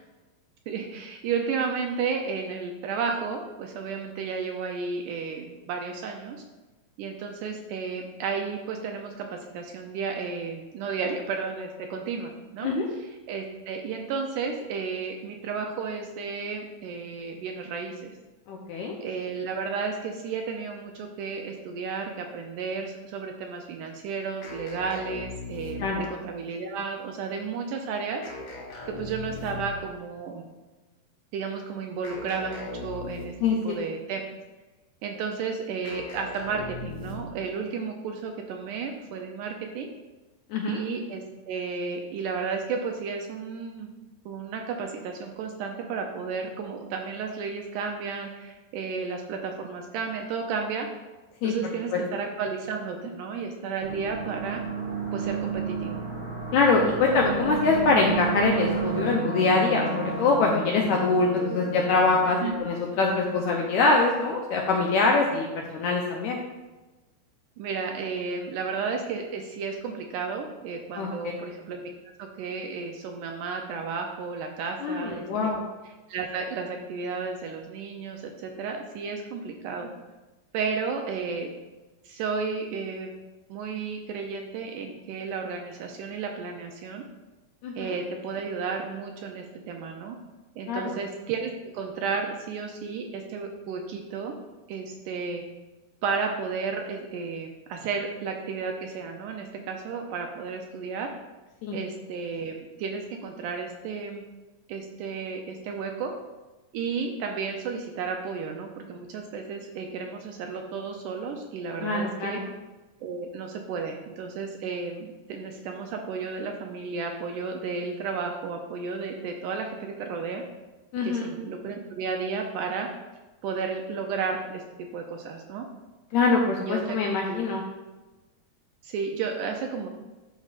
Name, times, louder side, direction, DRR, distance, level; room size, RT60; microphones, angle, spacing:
voice 1, 0.7-6.4 7.0-12.7 13.0-18.1 19.0-28.2 28.9-30.5 31.3-33.3 33.6-34.2 35.0-39.9 40.7-43.9 44.3-50.9 51.4-54.6 55.1-56.0 61.5-61.6 62.4-62.5 67.6-71.9 72.2-75.5 76.1-79.9 80.5-81.5 82.1-83.1 83.5-87.0 87.8-90.2 90.6-94.3 94.7-95.4 96.0-101.1 101.7-104.2 104.7-106.1 106.7-112.4 113.0-120.4 121.0-122.9 123.4-124.6 124.9-125.7 126.7-127.0 127.3-127.4 128.8-129.9, right 5 dB, 80° right, 3 dB, 1.9 m, -33 dB
voice 2, 18.5-18.9 25.8-26.1 33.4-33.8 40.5-40.8 51.4-51.5 51.9-52.0 56.5-66.4 70.9-71.1 74.8-75.6 87.6-88.0 90.7-90.9 101.6-101.8 111.8-112.5 120.9-121.3 126.1-127.7, left 3 dB, 80° left, -1 dB, 1.7 m, -24 dB
sound 1, 24.4-26.2 28.2-29.9 32.0-33.6 35.8-37.4, left 2 dB, 60° left, 3.2 m, -38 dB
sound 2, 53.8-63.6, right 4 dB, 50° right, 1.2 m, -32 dB
11.5 x 5.0 x 2.5 m, 1.2 s
omnidirectional pair, 4.1 m